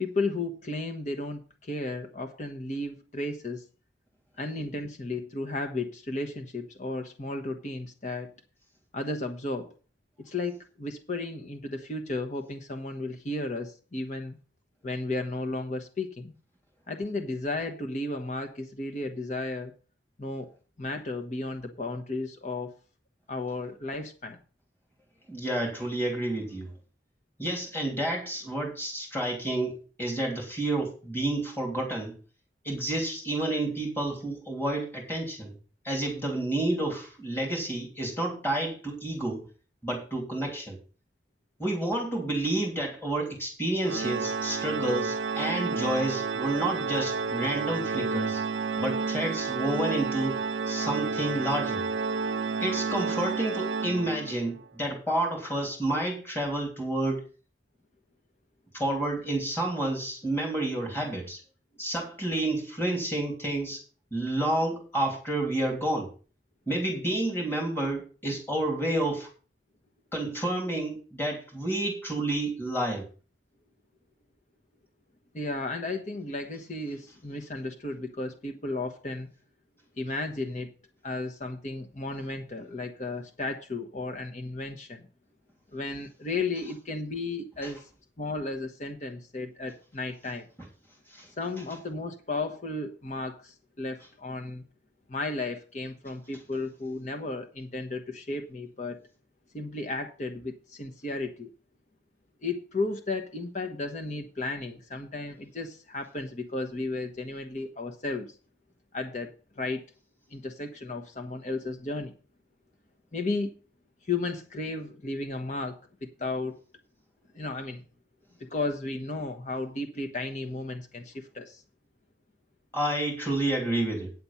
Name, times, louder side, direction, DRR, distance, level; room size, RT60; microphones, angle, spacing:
voice 1, 0.0-3.7 4.4-8.3 8.9-9.7 10.2-14.4 14.8-16.3 16.9-19.7 20.2-20.5 20.8-22.8 23.3-24.4 75.3-79.3 80.0-80.7 81.0-85.0 85.7-87.9 88.2-90.5 91.4-94.6 95.1-99.0 99.5-101.5 102.4-108.3 108.9-109.8 110.3-112.1 113.1-113.5 114.0-116.6 117.3-117.8 118.4-121.6, left 2 dB, 40° left, 5 dB, 1.1 m, -34 dB
voice 2, 25.3-26.7 27.4-32.1 32.6-35.5 35.8-39.5 39.8-40.8 41.6-48.4 48.8-51.8 52.6-57.3 58.7-61.4 61.8-63.8 64.1-66.1 66.7-69.3 70.1-73.0 87.6-87.7 91.1-91.3 122.7-124.1, right 1 dB, 15° left, -1 dB, 3.1 m, -30 dB
Organ, 43.8-54.5, right 4 dB, 90° right, 0.5 m, -30 dB
9.6 x 7.7 x 5.7 m, 0.36 s
head